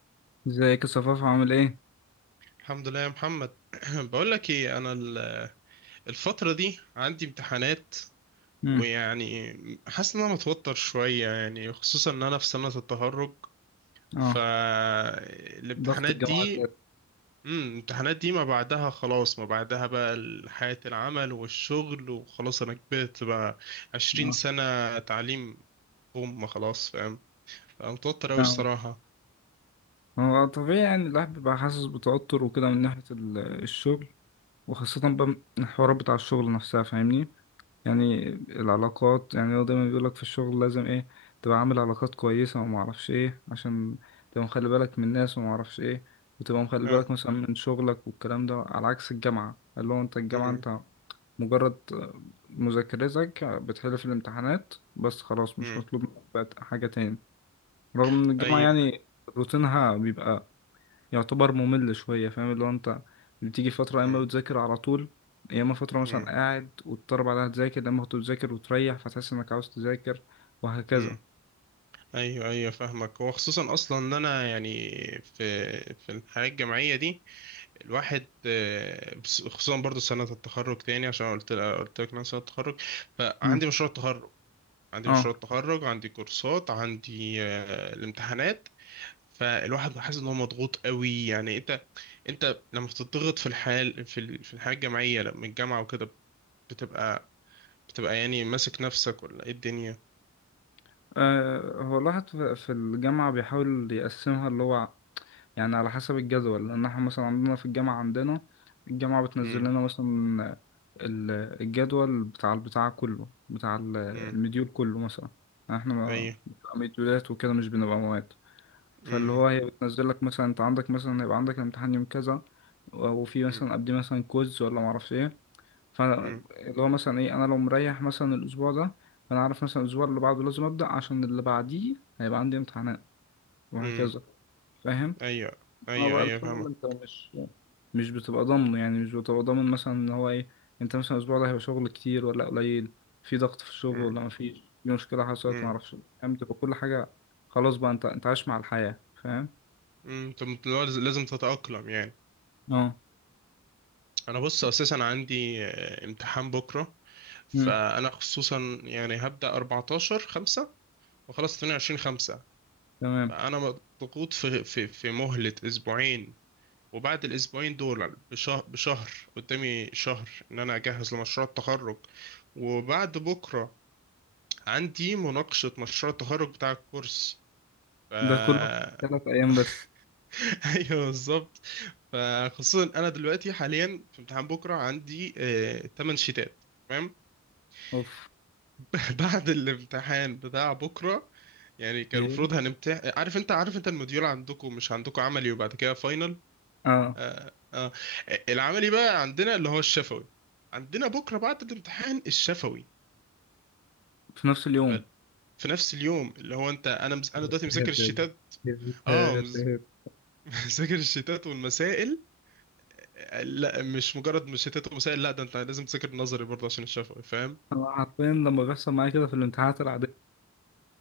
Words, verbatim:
ازيك يا صفاف عامل ايه؟ الحمد لله يا محمد. بقول لك ايه، انا ال- الفترة دي عندي امتحانات، مم. ويعني حاسس ان انا متوتر شوية، يعني خصوصا ان انا في سنة التخرج. اه. ضغط فالامتحانات الجامعة دي زاد. امم الامتحانات دي ما بعدها خلاص، ما بعدها بقى حياة العمل والشغل، وخلاص انا كبرت بقى عشرين اه. سنة تعليم. هم خلاص فاهم. فأنا متوتر اوي اه. الصراحة. هو طبيعي يعني الواحد بيبقى حاسس بتوتر وكده من ناحية ال- الشغل، وخاصة بقى من الحوارات بتاع الشغل نفسها، فاهمني؟ يعني العلاقات، يعني هو دايما بيقولك في الشغل لازم ايه، تبقى عامل علاقات كويسة وما اعرفش ايه، عشان تبقى مخلي بالك من الناس وما اعرفش ايه، وتبقى مخلي اه. بالك مثلا من شغلك والكلام ده، على عكس الجامعة اللي هو انت الجامعة امم انت مجرد مذاكرتك بتحل في الامتحانات بس، خلاص مش امم مطلوب منك بقى حاجة تاني. رغم ان الجامعة ايوه. يعني روتينها بيبقى يعتبر ممل شوية، فاهم؟ اللي هو انت بتيجي فترة يا اما امم بتذاكر على طول، يا اما فترة مثلا قاعد وتضطر بعدها تذاكر، يا اما بتذاكر وتريح فتحس انك عاوز تذاكر، وهكذا. امم ايوه ايوه فاهمك. هو خصوصا اصلا ان انا يعني في في الحياه الجامعيه دي، الواحد آه، بس- خصوصا برضو سنه التخرج تاني، عشان قلت قلت لك إن أنا سنه التخرج. مم. فعندي مشروع التخرج، عندي مشروع اه. التخرج، عندي كورسات، عندي آه، الامتحانات. فالواحد حاسس ان هو مضغوط قوي. يعني انت انت لما بتضغط في الحياه في ال- في الحياه الجامعيه من الجامعه وكده، بتبقى بتبقى يعني ماسك نفسك ولا ايه الدنيا؟ آه، هو الواحد في في الجامعة بيحاول يقسمها اللي هو يعني على حسب الجدول، لأن احنا مثلا عندنا في الجامعة عندنا الجامعة بتنزل امم لنا مثلا ال- الجدول بتاع البتاع كله، بتاع ال- امم المديول كله مثلا. احنا ما- ايوه. بنبقى مديولات وكده، مش بنبقى مواد. فاللي امم هو هي بتنزل لك مثلا انت عندك مثلا هيبقى عندك امتحان يوم كذا، وفي مثلا قبل مثلا كويز ولا معرفش ايه. امم فاللي هو مثلا ايه، انا لو مريح مثلا الاسبوع ده، فانا عارف مثلا الاسبوع اللي بعده لازم ابدا، عشان اللي بعديه هيبقى عندي امتحانات، امم وهكذا. فاهم؟ ايوه اه ايوه بقى ايوه الشغل فاهمك. انت مش مش بتبقى ضامنه، يعني مش بتبقى ضامن مثلا ان هو ايه، انت مثلا الاسبوع ده هيبقى شغل كتير ولا قليل، في ضغط في الشغل امم ولا مفيش، في مشكلة حصلت امم معرفش. فاهم؟ تبقى كل حاجة خلاص بقى، انت انت عايش مع الحياة، فاهم؟ امم طب اللي هو لازم تتأقلم يعني. اه. انا بص، اساسا عندي آه، امتحان بكره. مم. فانا خصوصا يعني هبدأ اربعتاشر خمسة وخلاص اتنين وعشرين خمسة. تمام. فانا مضغوط في في في مهلة اسبوعين، وبعد الاسبوعين دول بشهر بشهر قدامي شهر ان انا اجهز لمشروع التخرج. وبعد بكره عندي مناقشة مشروع التخرج بتاع الكورس. ف ده كله في ثلاث ايام بس؟ ايوه بالظبط. فخصوصا انا دلوقتي حاليا في امتحان بكره عندي آه تمن شيتات. تمام. اوف. بعد الامتحان بتاع بكره، يعني كان ايه. المفروض هنمتحن. عارف انت عارف انت الموديول عندكم مش عندكم عملي وبعد كده فاينل؟ اه. آه آه. العملي بقى عندنا اللي هو الشفوي. عندنا بكره بعد الامتحان الشفوي. في نفس ف- اليوم؟ في نفس اليوم، اللي هو انت انا مز... انا يا دلوقتي مذاكر ساتر، الشيتات. يا اه مز... ساتر. مذاكر الشيتات والمسائل. لا مش مجرد مش شتات ومسائل، لا ده انت لازم تذاكر نظري برضه عشان الشفوي، فاهم. انا حرفيا لما بيحصل معايا كده في الامتحانات العادية،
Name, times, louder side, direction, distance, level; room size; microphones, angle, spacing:
voice 1, 0.5-1.7 8.6-8.8 14.1-14.4 15.8-16.7 24.1-24.3 28.4-28.6 30.2-34.1 34.7-37.3 37.8-41.0 41.4-44.0 44.4-46.0 46.5-48.0 48.2-50.8 51.4-52.2 52.5-54.6 55.0-57.2 57.9-59.0 59.4-60.4 61.1-63.0 63.4-65.1 65.5-70.2 70.6-71.2 83.4-83.6 85.1-85.3 101.2-104.9 105.6-108.4 108.9-110.6 111.0-115.3 115.7-116.3 116.6-118.2 119.1-122.4 122.9-125.3 126.0-128.9 129.3-133.0 133.7-134.2 134.8-135.2 136.0-137.5 137.9-140.4 140.8-142.9 143.3-146.4 146.6-147.1 147.6-149.0 149.2-149.5 152.7-152.9 157.5-157.7 163.0-163.3 178.2-178.7 179.0-179.7 187.9-188.3 192.1-192.5 196.8-197.2 204.4-205.0 207.7-208.2 208.6-209.8 217.7-220.1, left 6 dB, 65° left, 0.4 m, -27 dB
voice 2, 2.6-8.1 8.7-13.3 14.2-16.6 17.4-25.6 26.1-27.2 27.5-28.9 46.8-47.0 50.3-50.6 55.6-55.8 58.0-58.7 64.1-64.2 66.0-66.3 70.9-71.1 72.1-84.3 84.9-96.1 96.8-97.2 97.5-97.7 97.9-100.0 109.4-109.7 114.1-114.3 116.1-116.3 119.0-119.4 123.5-123.6 126.2-126.4 133.8-134.1 135.2-135.5 135.9-136.7 143.9-144.1 145.5-145.7 150.0-152.1 154.3-160.7 161.3-162.4 163.3-166.3 166.9-173.7 174.7-177.3 178.1-178.9 179.5-179.8 180.3-186.5 186.9-187.1 187.7-188.2 188.9-196.4 197.2-200.3 200.7-202.8 204.9-205.0 205.6-208.3 208.9-209.6 210.5-212.2 213.0-217.6, right 7 dB, 45° right, 0.4 m, -30 dB
8.0 x 5.6 x 2.9 m
head